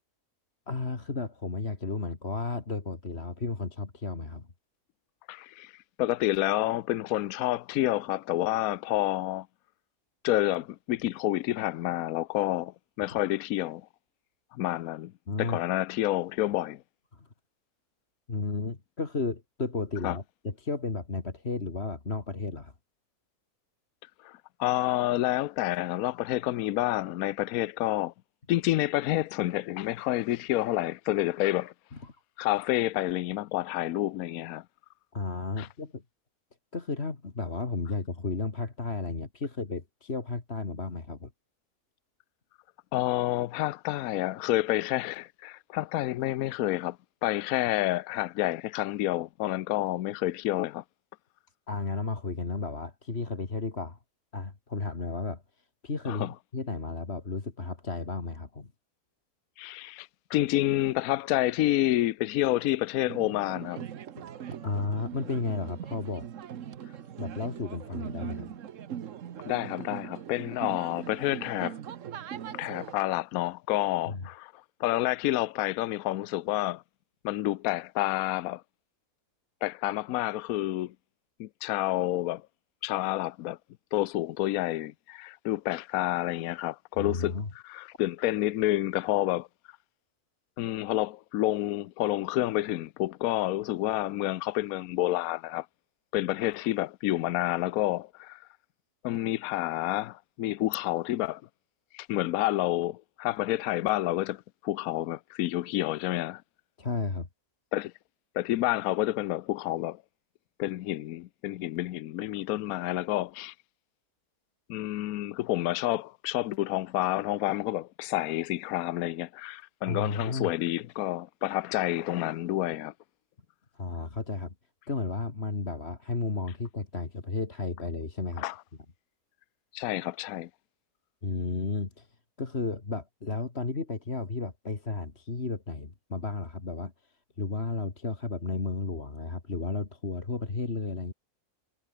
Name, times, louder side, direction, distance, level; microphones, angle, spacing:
voice 1, 0.7-4.5 15.3-15.6 17.1-17.3 18.3-22.7 31.9-32.2 35.1-36.0 36.7-41.3 51.7-54.0 54.3-58.7 64.6-66.3 67.2-68.5 74.1-74.3 87.0-87.5 106.8-107.3 119.8-120.5 123.7-124.5 124.9-128.4 131.2-141.1, left 3 dB, 40° left, 2.5 m, -33 dB
voice 2, 5.3-5.7 6.0-9.5 10.2-13.9 14.5-15.1 15.4-16.8 20.0-20.2 24.2-28.1 28.5-31.7 32.4-34.6 35.6-35.7 42.9-47.0 47.2-50.8 56.1-56.3 59.6-63.9 69.5-71.8 72.5-74.5 74.8-76.8 77.2-78.6 79.6-80.9 81.4-82.4 82.8-83.6 83.9-87.3 87.6-89.5 90.6-95.7 96.1-98.4 99.0-101.4 101.9-106.4 107.7-107.9 108.4-110.0 110.6-113.5 114.7-122.9 128.4-128.6 129.7-130.5, left 15 dB, 70° left, 1.0 m, -29 dB
sound 1, 63.1-73.0, right 9 dB, 55° right, 1.2 m, -41 dB
omnidirectional pair, 1.6 m